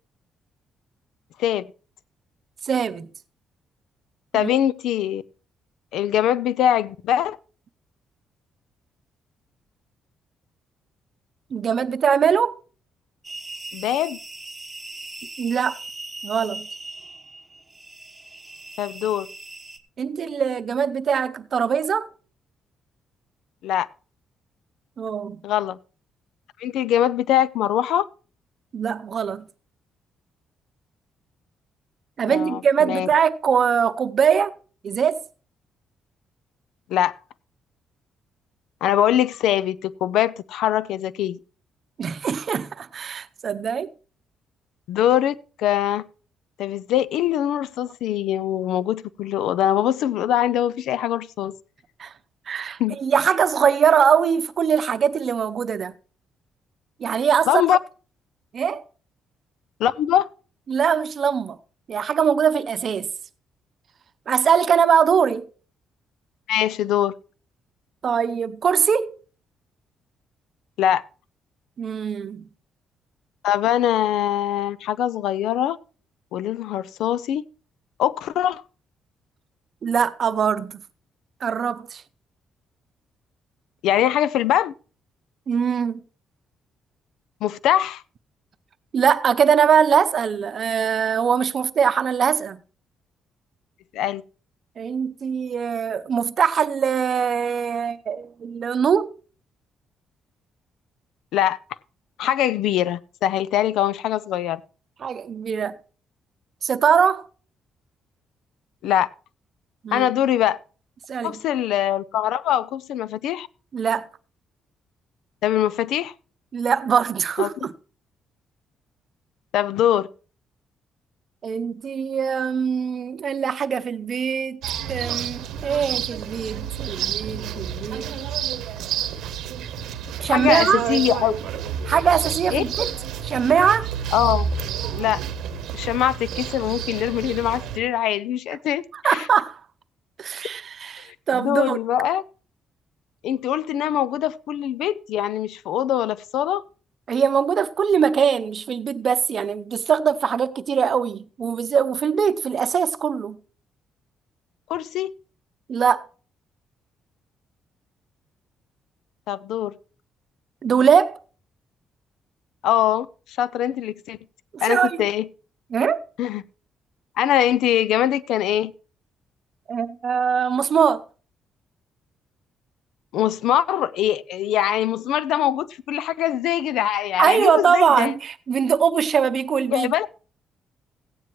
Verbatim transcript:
ثابت. ثابت. طب انتي الجماد بتاعك بقى. الجماد بتاعي ماله؟ باب. لا غلط. طب دور. انت الجماد بتاعك الترابيزة؟ لا اه. غلط. طب انتي الجماد بتاعك مروحة. لا غلط. طب انت اه الجماد ماشي. بتاعك ك- كوباية ازاز؟ لا انا بقول لك ثابت، الكوبايه بتتحرك يا ذكي. صدقي. دورك. آه، طب ازاي ايه اللي لونه رصاصي وموجود في كل اوضه؟ انا ببص في الاوضه عندي هو مفيش اي حاجه رصاص. هي حاجة صغيرة قوي في كل الحاجات اللي موجودة ده. يعني هي اصلا لمبه. حاجة. ايه؟ لمبه. لا مش لمبة، هي حاجة موجودة في الاساس. اسألك انا بقى دوري. ماشي دور. طيب كرسي؟ لا. امم طب انا حاجه صغيره ولونها رصاصي. اكره. لا برضه. قربت. يعني حاجه في الباب. امم مفتاح. لا كده انا بقى اللي هسأل. آه هو مش مفتاح، انا اللي هسأل. اسالي. انتي آه، مفتاح ال- آه، النور؟ لا حاجه كبيره، سهلتها لك، او مش حاجه صغيره. حاجة كبيرة. ستارة؟ لا. انا مم. دوري بقى. اسألي. كوبس ال- الكهرباء او كوبس المفاتيح. لا. طب المفاتيح. لا برضو. خلاص. طب دور. انتي أم، الا حاجة في البيت. أم، ايه في البيت في البيت في البيت؟ حاجة شماعة؟ أساسية أوي. حاجة أساسية في إيه؟ البيت، شماعة؟ اه. لا الشماعة بتتكسر وممكن نرمي الهدوم على السرير عادي، مش أساس. طب دوري دورك. بقى. انت قلت انها موجودة في كل البيت، يعني مش في أوضة ولا في صالة. هي موجودة في كل مكان مش في البيت بس، يعني بتستخدم في حاجات كتيرة قوي وبز- وفي البيت في الأساس كله. كرسي. لا. طب دور. دولاب؟ اه شاطرة، انت اللي كسبت. انا كنت سوري. ايه؟ ايه؟ انا انت جمادك كان ايه؟ آه مسمار. مسمار. إيه يعني مسمار ده موجود في كل حاجة ازاي يا جدعان؟ يعني ايوه اجيبه ازاي طبعا، ده؟ بندقه بالشبابيك خلي والبيب. بالك.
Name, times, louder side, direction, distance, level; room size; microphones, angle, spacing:
voice 1, 2.6-3.1 4.3-4.5 11.5-12.6 15.4-15.8 16.2-16.7 20.0-22.1 25.0-25.4 28.7-29.5 32.2-34.5 34.8-35.2 42.0-43.9 52.0-52.1 52.5-55.9 57.0-57.6 58.5-58.8 60.7-61.6 61.9-63.1 64.3-65.5 68.0-69.2 71.8-72.5 79.8-80.8 81.4-82.0 85.5-86.0 88.9-92.6 94.8-99.1 105.0-105.8 106.6-107.3 109.8-110.1 111.1-111.4 113.7-114.1 116.5-117.7 121.4-124.6 124.9-128.2 130.2-130.8 131.9-132.9 133.2-133.9 138.9-139.6 140.2-141.8 147.1-153.4 155.7-156.1 160.6-161.2 164.5-165.0 165.7-166.0 169.7-171.0 177.2-179.9, right 7 dB, 55° right, 0.7 m, -22 dB
voice 2, 4.3-5.2 5.9-7.4 13.7-14.2 18.8-19.3 23.6-23.9 25.4-25.8 26.6-28.1 32.3-33.1 36.9-37.1 38.8-41.4 44.9-46.0 46.6-51.6 52.8-53.0 57.5-57.8 59.8-60.3 66.5-67.1 70.8-71.0 73.4-75.8 76.3-77.4 78.0-78.6 83.8-84.7 87.4-88.0 93.9-94.2 101.3-101.6 102.2-104.6 108.8-109.1 109.9-110.6 111.2-113.5 115.4-116.1 117.4-117.5 119.5-120.1 130.3-131.4 132.5-132.6 134.1-134.5 134.9-135.2 135.7-139.3 141.3-142.2 143.2-146.6 154.7-155.1 159.3-159.7 162.6-163.1 163.4-164.2 164.6-165.3 166.2-166.4 167.2-168.7 173.1-178.1 179.7-180.1, left 11 dB, 85° left, 0.4 m, -22 dB
sound 1, 13.2-19.8, right 2 dB, 15° right, 1.2 m, -39 dB
sound 2, 124.6-137.8, right 8 dB, 85° right, 0.9 m, -29 dB
15.5 x 9.4 x 3.1 m
cardioid pair, 90°, 0 cm